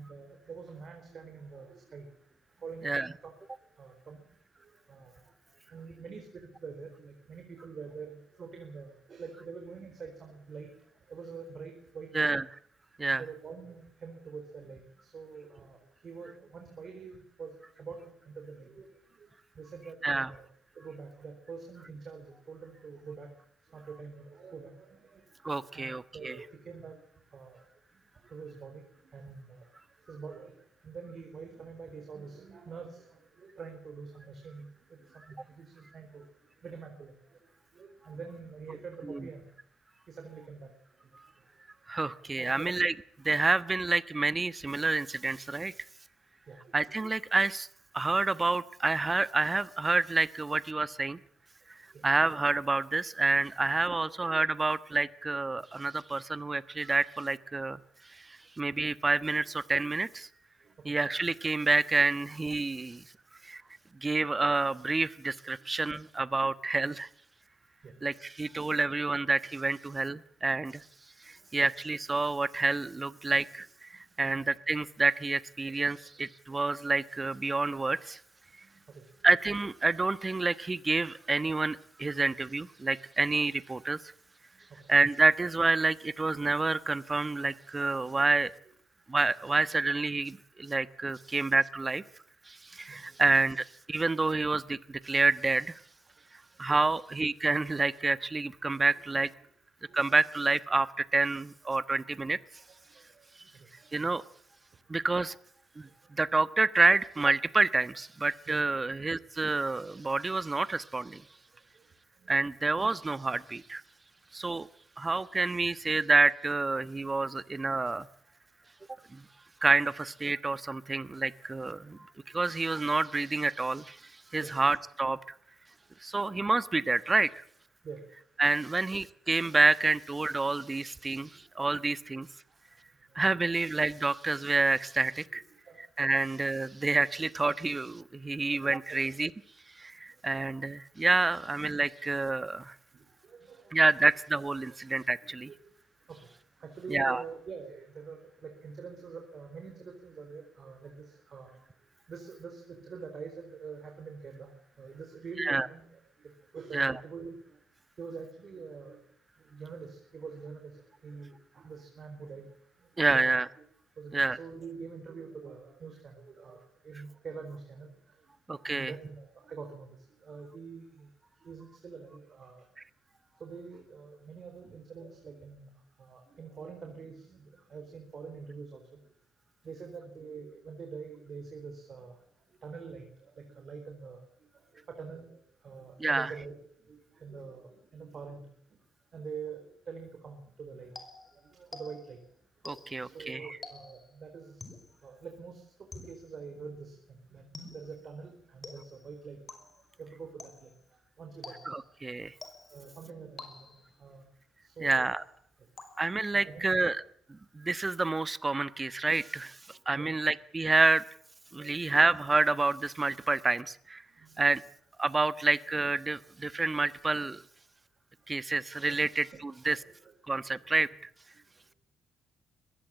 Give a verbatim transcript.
And uh, there was a man standing in the sky calling Yeah. and talking. Uh, com- uh, and many spirits were there, like many people were there floating in the, like they were going inside some light. There was a bright white Yeah. light, and they Yeah. were calling him towards the light. So uh, he was once while he was about to enter the light, they said that Yeah. uh, to go back. That person in charge told him to go back. It's not your time yet. Go back. Okay. And uh, Okay. he came back uh, to his body, and uh, his body. And then he, while coming back, he saw this nurse trying to do some machine with some. She's trying to bring him back to life. And then when he entered the body, Okay. and he suddenly came back. Okay. I After mean, that, like there have been like many similar incidents, right? yeah, I think like I s- heard about. I heard. I have heard like what you are saying. yeah, I have heard about this, and I have also heard about like uh, another person who actually died for like uh, maybe five minutes or ten minutes. okay, He actually came back and he gave a brief description about hell. yeah, Like he told everyone that he went to hell and he actually saw what hell looked like and the things that he experienced. It was like uh, beyond words. okay, I think I don't think like he gave anyone his interview, like any reporters, okay, and that is why like it was never confirmed like uh, why why why suddenly he like uh, came back to life, yeah, and even though he was de- declared dead, yeah, how he can like actually come back to like come back to life after ten or twenty minutes, okay, you know, because the doctor tried multiple times but yeah, uh, his uh, body was not responding and there was no heartbeat. So how can we say that uh, he was in a kind of a state or something like uh, because he was not breathing at all, his yeah, heart stopped, so he must be dead, right? yeah, And when he came back and told all these things all these things, I believe like doctors were ecstatic, and uh, they actually thought he he went crazy. And uh, yeah, I mean like uh, yeah, that's the whole incident actually. okay. Actually, Yeah. uh, yeah, there are like incidences, uh, many incidences are there, uh, like this. Uh, this this incident that I said uh, happened in Kerala. Uh, this really Yeah. happened like, with a Yeah. individual. He was actually a journalist. He was a journalist. He this man who died in Yeah. Kerala Yeah. was a, Yeah. so he gave interview to the news channel uh, in Kerala news channel, and Okay. then uh, I got to know this. Uh, he he's still alive. Uh, so they uh, many other incidents like in uh, in foreign countries. I have seen foreign interviews also. They said that they when they die they see this uh, tunnel light, like a light in the a tunnel, uh, and Yeah. there's a light in the in the far end, and they're telling to come to the light, to the white light. Okay. Okay. So uh, that is uh, like most of the cases I heard this thing that there's a tunnel and there's a white light. You have to go to that light once you die. Okay. Uh, something like that. Uh, so Yeah. yeah. I mean, like, uh, uh, this is the most common case, right? I yeah, mean, like, we had, we have heard about this multiple times, and about like uh, di- different multiple cases related to this concept, right?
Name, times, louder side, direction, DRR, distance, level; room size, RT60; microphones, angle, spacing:
voice 1, 0.0-2.1 2.6-3.3 3.8-4.2 4.9-5.3 5.7-10.7 11.1-12.3 13.1-15.8 16.0-18.9 19.2-19.3 19.5-20.5 20.8-23.3 23.7-25.2 25.5-27.0 27.3-27.6 28.2-28.8 29.1-29.6 30.1-30.6 30.8-36.2 36.6-37.1 37.7-39.5 40.1-40.7 42.4-42.7 46.5-46.6 46.9-47.0 51.9-52.0 53.9-54.1 59.4-59.5 60.6-60.9 67.8-67.9 74.2-74.3 78.7-79.0 84.7-84.8 92.9-93.2 96.7-96.8 99.9-100.0 101.9-102.1 102.9-103.2 103.5-103.7 108.5-108.6 112.2-112.3 124.4-124.6 127.8-128.0 128.7-128.8 132.0-132.1 135.3-135.8 142.9-144.0 145.2-145.7 146.1-146.2 146.6-151.5 152.1-154.5 154.8-155.9 156.2-157.6 158.0-159.0 159.4-162.5 162.8-163.3 164.0-167.9 168.6-170.0 170.2-171.1 171.4-172.6 173.4-175.7 176.0-178.8 179.6-182.2 182.6-184.2 184.9-186.6 186.9-188.4 189.1-189.6 189.9-191.0 191.5-192.2 192.8-194.7 195.0-195.6 195.9-197.5 197.7-200.7 201.2-201.6 202.7-203.7 204.0-204.3 204.8-205.1 206.3-206.8 209.9-210.2 211.5-212.0 214.2-214.4 218.9-219.0 219.8-220.1 220.4-220.5, right 5 dB, 50° right, 4 dB, 4.2 m, -45 dB
voice 2, 25.4-26.4 39.1-39.2 41.9-42.9 43.2-45.7 46.7-47.7 47.9-51.2 52.0-57.8 58.1-60.3 60.8-63.0 63.4-63.6 64.0-67.1 68.0-70.8 71.3-78.2 79.2-84.0 84.9-88.5 89.1-92.0 92.5-95.8 96.6-99.3 99.9-102.4 103.9-104.2 104.9-105.3 105.8-111.2 112.3-113.8 114.3-114.7 115.0-118.1 119.1-119.2 119.6-122.0 122.3-125.2 126.0-127.3 128.4-132.3 133.1-135.4 136.0-139.3 139.8-142.7 143.7-145.5 146.9-147.2 155.4-155.7 156.7-157.0 163.0-163.5 164.1-164.4 168.5-168.9 186.0-186.3 192.6-193.6 201.7-202.3 204.8-205.2 206.0-207.0 207.3-211.0 211.5-214.0 214.4-214.6 215.0-217.4 218.3-219.8 220.3-220.9, right 3 dB, 25° right, 16 dB, 1.2 m, -28 dB
sound 1, 191.0-192.2 192.7-193.1 193.6-194.1 194.6-195.0 195.9-196.4 197.5-198.0 198.6-199.1 199.5-199.9 200.4-200.8 201.4-201.9 202.4-202.9 203.4-203.9 204.9-205.4 205.8-206.3, left 3 dB, 35° left, 5.4 m, -48 dB
22.0 x 15.5 x 8.8 m, 0.66 s
hypercardioid pair, 50°, 0 cm